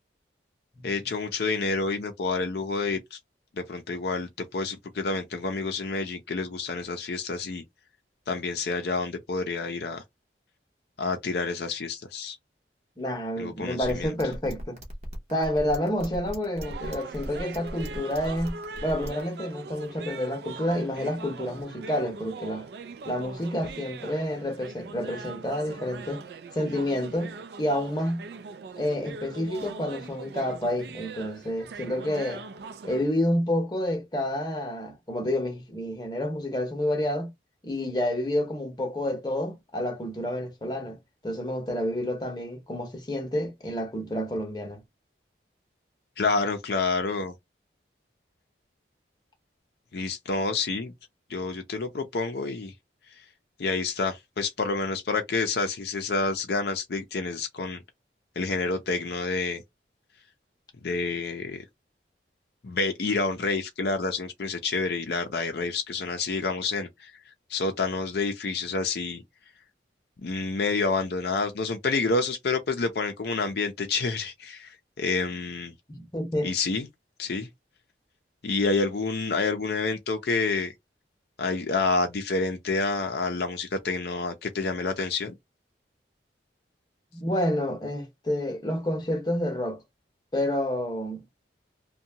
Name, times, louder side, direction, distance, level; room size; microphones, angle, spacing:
voice 1, 0.8-3.2 3.6-7.6 8.3-10.0 11.0-12.4 13.4-14.1 46.2-47.3 49.9-50.9 51.3-52.7 53.1-53.2 53.6-57.8 58.4-59.6 60.8-61.6 62.6-67.1 67.5-69.2 70.2-75.7 76.4-76.9 77.2-77.5 78.4-80.7 81.4-85.3, left 3 dB, 60° left, 0.5 m, -28 dB
voice 2, 13.0-14.8 15.3-22.7 23.1-26.2 26.5-28.3 28.8-32.4 32.8-37.3 37.6-41.0 41.2-44.8 75.9-76.5 87.1-89.8 90.3-91.2, left 1 dB, 20° left, 0.8 m, -29 dB
sound 1, 13.8-19.2, equal, 35° right, 0.7 m, -38 dB
sound 2, 16.6-33.1, right 4 dB, 65° right, 0.3 m, -41 dB
2.7 x 2.2 x 2.7 m
head